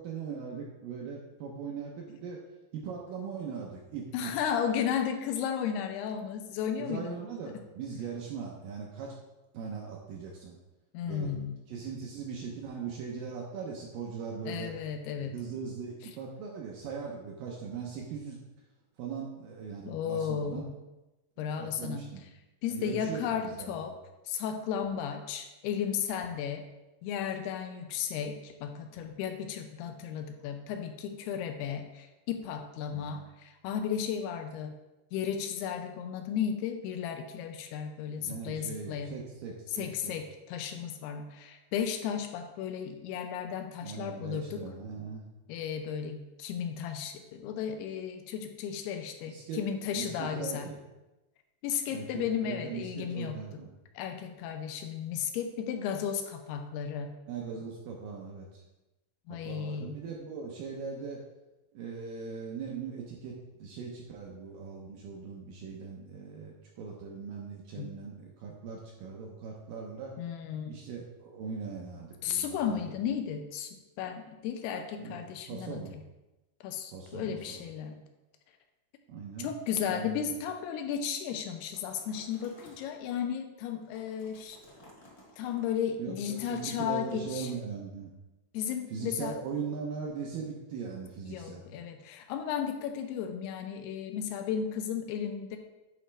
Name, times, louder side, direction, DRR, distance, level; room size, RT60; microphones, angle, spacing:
voice 1, 0.0-2.4 2.7-4.3 6.8-9.2 9.5-10.6 11.1-11.3 11.7-14.8 15.2-18.4 19.0-20.7 21.4-22.2 22.7-23.7 32.9-33.1 38.2-40.2 43.8-45.3 49.2-49.6 49.9-50.8 51.9-53.7 57.3-58.6 59.3-61.2 61.7-70.2 70.7-72.8 75.0-76.0 76.9-77.6 79.1-79.5 79.9-80.3 86.0-88.1 88.9-91.6, right 6 dB, 75° right, -1 dB, 2.1 m, -40 dB
voice 2, 4.1-7.2 10.9-11.6 14.5-15.4 16.0-16.1 19.8-20.7 21.4-22.1 22.6-23.9 24.3-26.6 27.0-34.8 35.1-39.1 39.7-44.7 45.5-50.7 51.6-53.4 54.0-57.1 59.3-60.0 67.8-67.9 70.2-70.8 72.2-76.0 76.6-78.0 79.4-84.6 85.4-87.5 88.5-89.4 91.3-95.6, left 8 dB, 80° left, 5 dB, 2.5 m, -34 dB
sound 1, 81.7-83.0 83.6-85.7 86.4-87.5, left 1 dB, 40° left, 1.2 m, -56 dB
9.9 x 5.0 x 3.3 m, 1.0 s
omnidirectional pair, 4.8 m